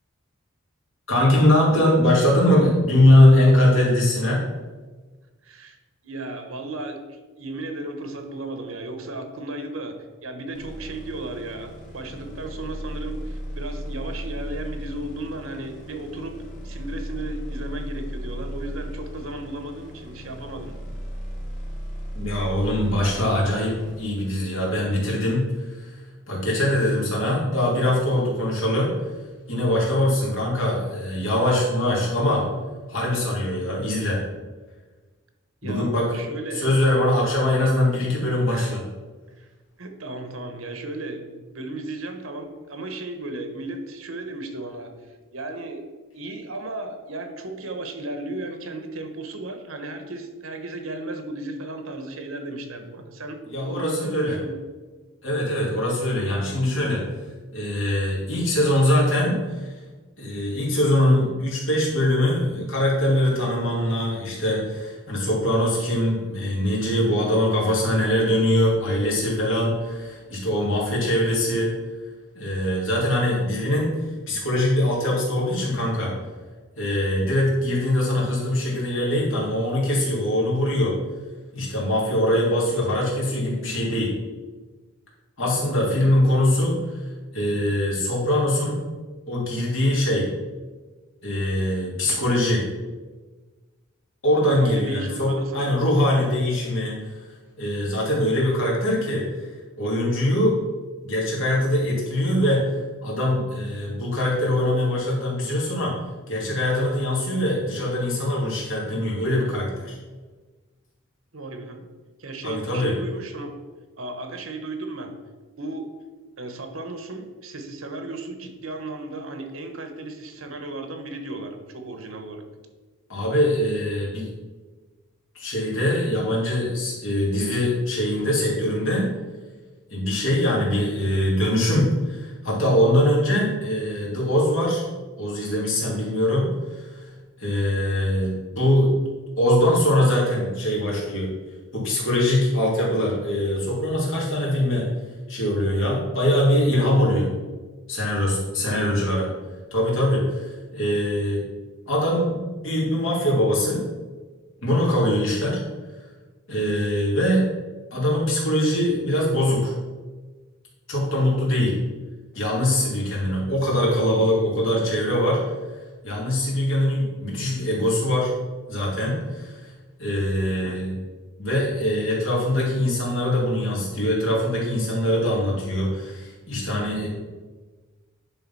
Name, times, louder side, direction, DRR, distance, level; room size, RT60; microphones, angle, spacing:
voice 1, 1.1-4.4 22.1-25.4 25.7-25.9 26.3-28.9 29.5-32.4 32.9-34.2 35.6-36.2 36.5-38.9 53.5-54.4 55.2-57.0 57.5-59.7 60.2-71.7 72.3-74.0 74.3-76.1 76.8-81.0 81.5-84.1 85.4-87.0 87.3-88.8 89.3-90.3 91.2-92.7 94.2-97.0 97.6-99.4 99.8-100.6 101.0-106.0 106.3-110.0 112.4-113.0 123.1-124.3 125.3-129.1 129.9-134.8 135.2-137.0 137.4-138.9 139.4-141.3 141.7-144.9 145.3-147.3 147.9-149.3 149.7-151.4 151.9-153.8 154.6-155.6 156.5-157.5 157.9-159.7 160.9-161.8 162.3-165.4 166.0-168.3 168.7-169.7 170.0-171.0 171.4-177.1, left 1 dB, 65° left, -4 dB, 2.8 m, -22 dB
voice 2, 5.4-5.8 6.0-16.4 16.6-20.8 35.6-36.7 38.5-38.8 39.4-39.5 39.8-44.9 45.3-45.8 46.1-54.6 85.4-85.8 94.4-95.7 111.3-111.8 112.2-113.6 114.0-115.2 115.6-115.9 116.4-122.4 148.7-149.0 170.5-170.8, right 2 dB, 75° right, 6 dB, 1.2 m, -35 dB
sound 1, 10.5-24.0, equal, 35° left, 2.2 m, -35 dB
10.5 x 3.9 x 5.5 m, 1.3 s
head